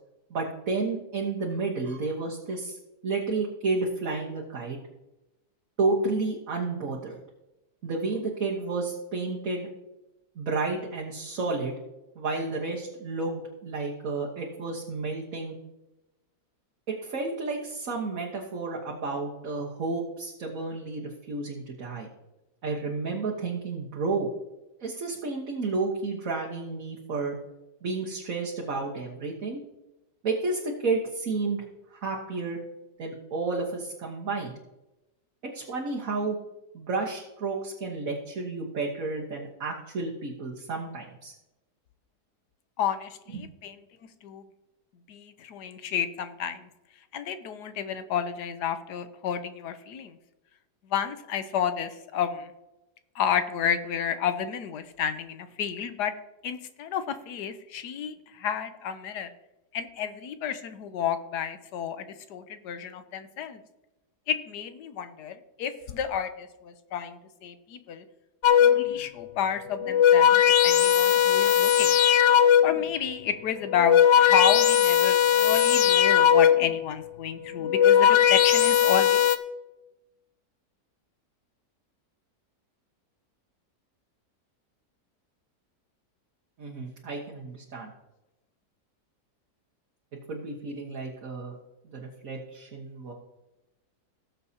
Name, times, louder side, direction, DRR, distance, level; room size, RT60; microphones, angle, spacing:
voice 1, 0.3-2.8 3.0-4.8 5.8-7.2 7.8-9.7 10.3-11.8 12.1-15.6 16.9-22.1 22.6-24.3 24.8-27.4 27.8-29.6 30.2-31.6 31.9-32.6 33.0-34.5 35.5-36.4 36.7-41.3 43.3-43.4 86.6-87.9 90.3-91.5 91.8-93.1, right 3 dB, 55° right, -3 dB, 1.7 m, -31 dB
voice 2, 42.8-43.8 44.2-44.4 45.1-46.7 47.1-50.2 50.9-52.5 53.1-56.1 56.4-59.3 59.7-63.6 64.3-68.1 68.6-72.0 72.6-79.2, left 8 dB, 85° left, 10 dB, 1.4 m, -31 dB
sound 1, 68.4-69.0 69.7-72.9 73.6-76.8 77.5-79.4, left 9 dB, 60° left, 0.8 m, -19 dB
18.5 x 7.2 x 2.8 m, 0.98 s
omnidirectional pair, 1.7 m